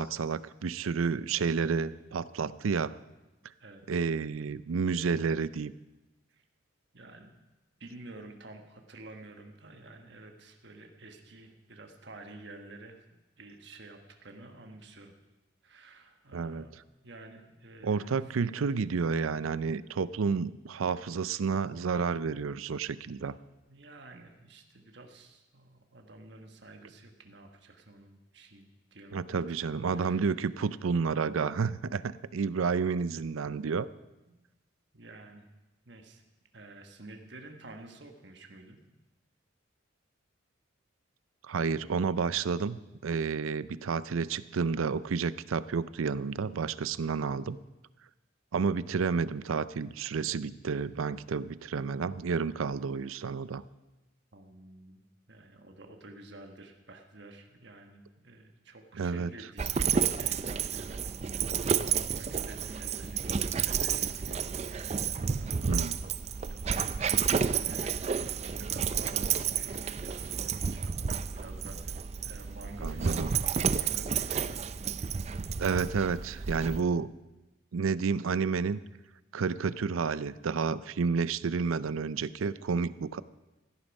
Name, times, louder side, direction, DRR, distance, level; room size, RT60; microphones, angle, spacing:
voice 1, 0.0-3.0 3.9-5.7 16.3-16.6 17.8-23.3 29.1-33.9 41.4-47.6 48.5-53.6 59.0-59.3 65.7-66.0 72.8-73.3 75.6-77.1 77.7-78.8 79.3-83.2, right 5 dB, 90° right, 17 dB, 0.5 m, -30 dB
voice 2, 6.9-7.4 7.8-13.0 13.4-15.1 15.6-16.8 17.0-18.2 23.7-29.4 29.9-30.3 34.3-34.4 34.9-35.4 35.8-36.2 36.5-38.8 54.3-61.5 61.7-66.1 66.5-74.8, right 2 dB, 60° right, 4 dB, 1.4 m, -50 dB
Dog, 59.6-76.8, right 6 dB, 30° right, 0.3 m, -31 dB
16.0 x 10.5 x 5.3 m, 1.1 s
head